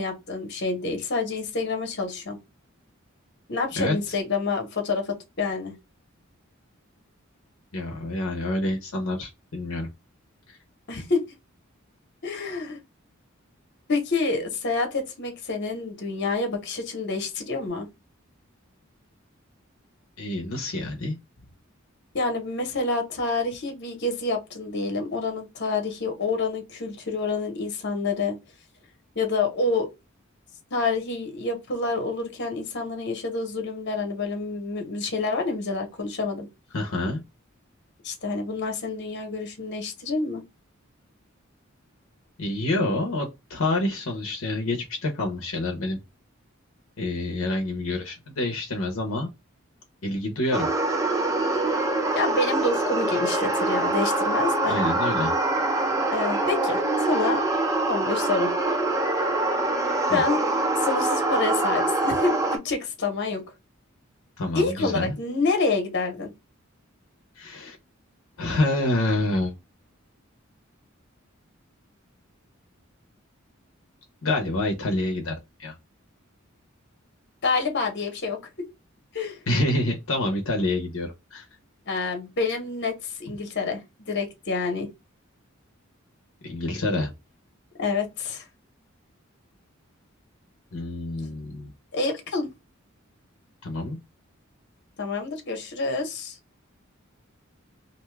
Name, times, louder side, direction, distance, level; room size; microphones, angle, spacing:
voice 1, 0.0-2.4 3.5-5.7 10.9-11.2 12.2-12.8 13.9-17.9 22.1-28.4 29.1-29.9 30.7-36.5 38.0-40.4 52.1-54.8 56.1-56.8 57.1-57.4 57.9-58.5 60.1-60.4 60.7-63.4 64.5-66.3 77.4-78.7 79.1-79.4 81.9-84.9 87.8-88.4 91.9-92.5 95.0-96.4, left 3 dB, 55° left, 1.0 m, -28 dB
voice 2, 3.8-4.2 7.7-9.9 10.5-10.6 20.2-21.1 36.7-37.2 42.4-46.0 47.0-49.3 50.0-50.7 54.7-55.3 60.1-60.2 64.4-65.1 67.4-67.8 68.4-69.5 74.2-75.3 75.6-75.7 79.5-81.5 86.4-87.1 90.7-91.7 93.6-94.0, left 2 dB, 80° left, 0.7 m, -27 dB
sound 1, 50.5-62.6, right 2 dB, 15° right, 0.6 m, -24 dB
2.6 x 2.3 x 3.1 m
head